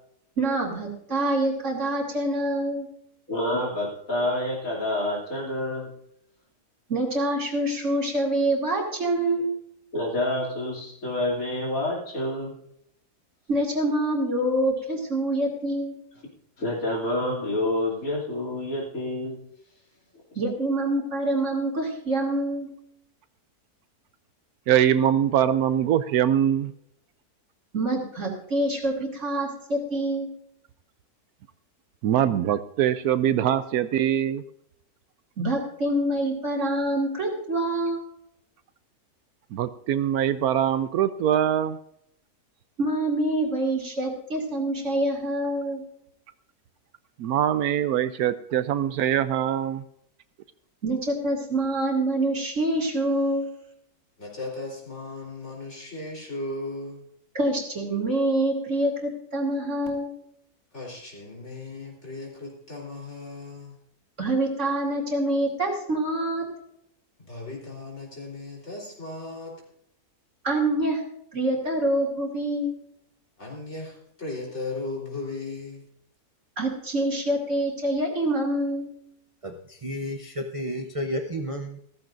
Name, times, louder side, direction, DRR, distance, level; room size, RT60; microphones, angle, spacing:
voice 1, 0.4-2.9 6.9-9.5 13.5-15.9 20.4-22.7 27.7-30.3 35.4-38.0 42.8-45.8 50.8-53.5 57.3-60.1 64.2-66.4 70.4-71.0 71.3-72.7 76.6-78.9, right 1 dB, 50° right, -1 dB, 2.8 m, -26 dB
voice 2, 3.3-5.9 9.9-12.5 16.6-19.4, left 1 dB, 60° left, -2 dB, 3.4 m, -28 dB
voice 3, 24.7-26.7 32.0-34.4 39.5-41.8 47.2-49.8, right 10 dB, 75° right, 13 dB, 1.1 m, -23 dB
voice 4, 54.2-57.1 60.7-63.8 67.3-69.6 73.4-75.8, left 2 dB, 45° left, -2 dB, 4.2 m, -36 dB
voice 5, 79.4-81.8, equal, 30° right, 4 dB, 0.6 m, -32 dB
15.0 x 14.5 x 2.6 m, 0.72 s
omnidirectional pair, 1.6 m